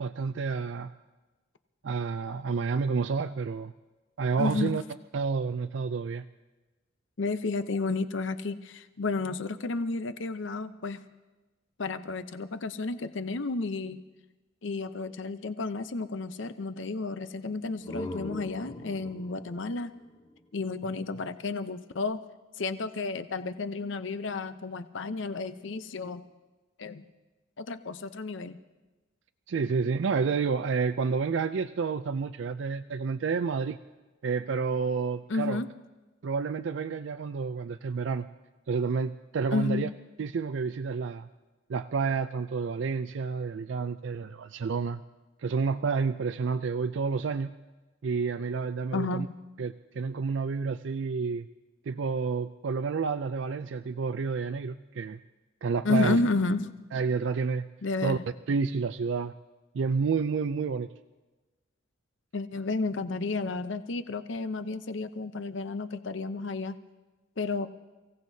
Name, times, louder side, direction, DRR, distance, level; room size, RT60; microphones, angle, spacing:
voice 1, 0.0-0.9 1.8-3.7 4.2-4.8 5.1-6.2 29.5-33.8 34.2-35.6 36.2-38.3 38.7-39.9 40.2-41.3 41.7-45.0 45.4-47.5 48.0-49.3 49.6-51.5 51.9-55.2 55.6-56.2 56.9-57.7 58.0-58.2 58.5-59.3 59.7-60.9, right 5 dB, 65° right, 10 dB, 0.4 m, -29 dB
voice 2, 4.4-4.8 7.2-11.0 11.8-14.0 14.6-19.9 20.5-22.2 22.6-26.2 26.8-27.0 27.6-28.6 35.3-35.7 39.5-39.9 48.9-49.3 55.8-56.7 57.8-58.2 62.3-66.8 67.4-67.7, left 3 dB, 65° left, 11 dB, 0.7 m, -31 dB
sound 1, 17.5-21.2, left 1 dB, 20° left, 0.9 m, -42 dB
30.0 x 16.5 x 2.7 m, 1.2 s
head